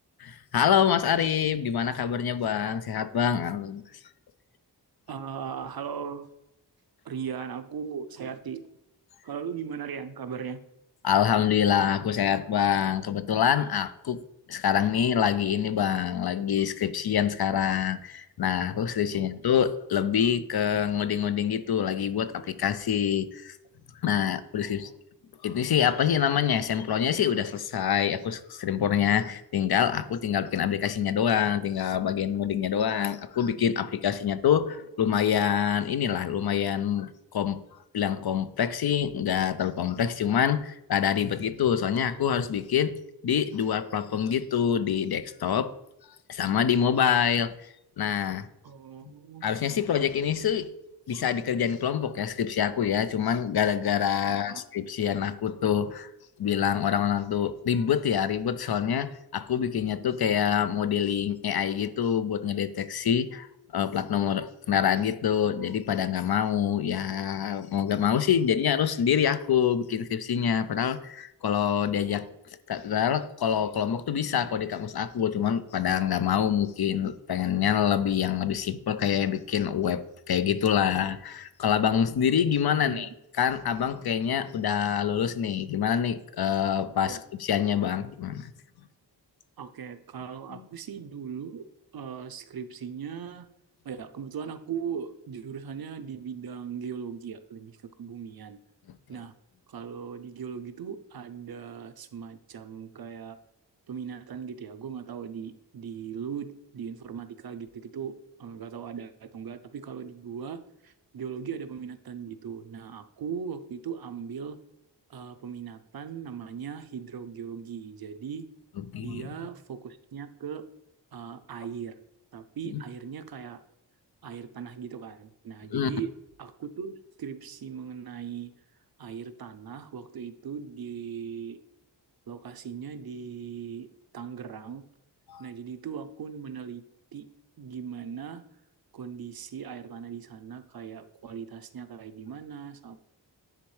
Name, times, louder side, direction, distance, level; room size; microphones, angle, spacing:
voice 1, 0.2-3.8 11.0-14.2 14.5-23.6 24.0-24.9 25.4-37.6 37.9-42.9 43.2-45.7 46.3-47.5 48.0-48.5 49.4-50.7 51.1-56.1 56.4-63.5 63.7-72.3 72.7-88.5 118.8-119.3 122.7-122.8 125.7-125.9 135.3-135.4, left 8 dB, 60° left, 0.5 m, -26 dB
voice 2, 5.1-6.3 7.0-8.7 9.2-10.6 19.1-19.3 24.6-24.9 34.7-34.8 48.6-49.5 54.3-54.6 82.7-83.0 87.0-87.2 89.6-91.6 91.9-93.5 93.9-98.6 99.1-99.3 99.7-103.4 103.9-108.1 108.4-114.6 115.1-118.5 119.0-120.6 121.1-121.9 122.3-123.6 124.2-126.1 126.4-128.5 129.0-131.6 132.3-133.9 134.1-134.8 135.4-136.8 137.1-137.3 137.6-138.4 138.9-143.0, right 7 dB, 60° right, 0.5 m, -38 dB
10.0 x 3.4 x 3.2 m
wide cardioid pair, 75°, 42 cm